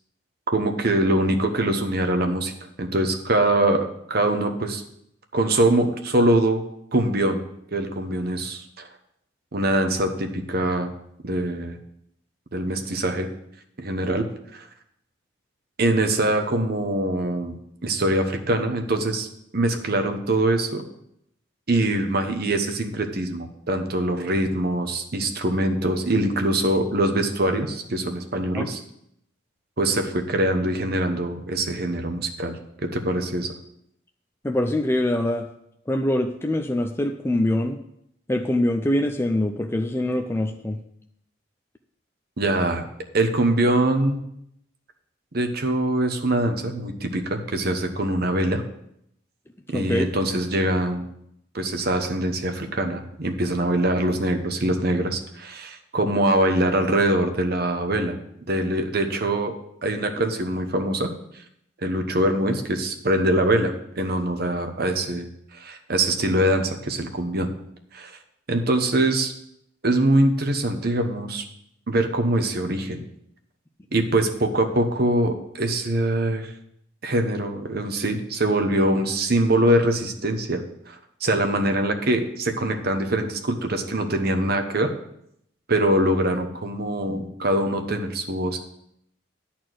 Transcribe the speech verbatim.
como que lo único que los unía era la música. Entonces cada, cada uno pues con solo, solo cumbión, que el cumbión es una danza típica de, del mestizaje en general, en esa como historia africana. Entonces mezclaron todo eso y, ma- y ese sincretismo, tanto los ritmos, instrumentos e incluso los vestuarios, que son españoles, pues se fue creando y generando ese género musical. ¿Qué te parece eso? Me parece increíble, la verdad. Por ejemplo, ahorita que mencionaste el cumbión, el cumbión que viene siendo, porque eso sí no lo conozco. Ya, el cumbión, de hecho, es una danza muy típica que se hace con una vela Ok. y entonces llega pues esa ascendencia africana y empiezan a bailar los negros y las negras como a bailar alrededor de la vela. De, de hecho, hay una canción muy famosa de Lucho Bermúdez que es Prende la vela en honor a, a ese, a ese estilo de danza que es el cumbión. Entonces, es muy interesante, digamos, ver cómo ese origen. Y pues poco a poco ese género en sí se volvió un símbolo de resistencia. O sea, la manera en la que se conectaban diferentes culturas que no tenían nada que ver, pero lograron como cada uno tener su voz.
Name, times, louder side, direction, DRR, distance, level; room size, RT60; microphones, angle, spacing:
voice 1, 0.5-2.5 2.8-4.8 5.3-6.6 6.9-7.4 7.7-8.9 9.5-10.9 11.2-11.8 12.5-13.3 13.8-14.3 14.5-14.7 15.8-19.3 19.5-20.8 21.7-28.8 29.8-32.6 32.8-33.5 42.4-42.8 43.1-44.2 45.3-48.6 49.7-51.0 51.5-58.1 58.5-59.5 59.8-61.1 61.8-67.5 67.9-68.1 68.5-69.3 69.8-71.4 71.9-73.0 73.9-76.5 77.0-80.9 81.2-84.9 85.7-88.6, right 1 dB, 55° right, 6 dB, 1.0 m, -23 dB
voice 2, 34.4-35.5 35.9-37.8 38.3-40.8 49.7-50.1, left 1 dB, 15° left, 3 dB, 0.5 m, -24 dB
11.0 x 4.3 x 7.7 m, 0.74 s
head